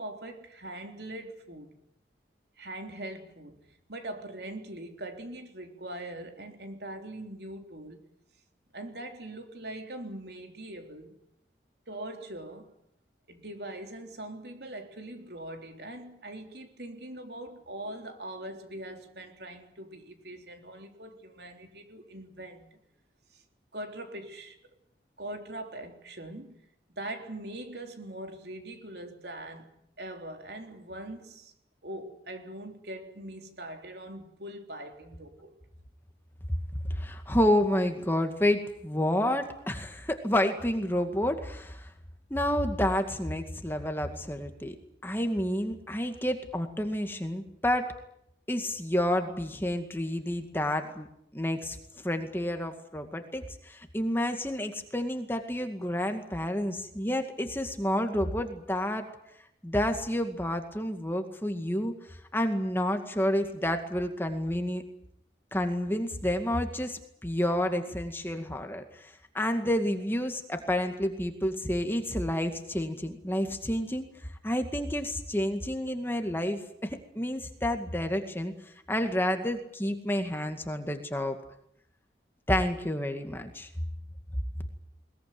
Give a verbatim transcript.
perfect handled food handheld food, but apparently cutting it require an entirely new tool, and that look like a medieval torture device. And some people actually brought it, and I keep thinking about all the hours we have spent trying to be efficient only for humanity to invent contraption contraption that make us more ridiculous than ever. And once, oh, I don't get me started on bull piping robot. Oh my god, wait, what? Wiping robot? Now that's next level absurdity. I mean, I get automation, but is your behind really that next frontier of robotics? Imagine explaining that to your grandparents, yet it's a small robot that does your bathroom work for you. I'm not sure if that will conveni- convince them or just pure essential horror. And the reviews, apparently people say it's life changing. Life changing? I think if changing in my life means that direction, I'll rather keep my hands on the job. Thank you very much.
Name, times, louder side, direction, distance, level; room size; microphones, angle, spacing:
voice 1, 0.0-1.7 2.6-8.0 8.7-11.2 11.9-12.7 13.3-22.7 23.3-23.4 23.7-24.6 25.2-31.5 31.8-35.6, right 1 dB, 70° right, 3.7 m, -42 dB
voice 2, 36.9-41.9 42.3-44.8 45.0-47.9 48.5-51.1 51.3-51.8 52.0-59.1 59.6-61.9 62.3-64.8 65.5-74.1 74.4-78.5 78.9-81.4 82.5-83.7, left 1 dB, 10° left, 2.1 m, -29 dB
21.5 x 21.0 x 9.4 m
head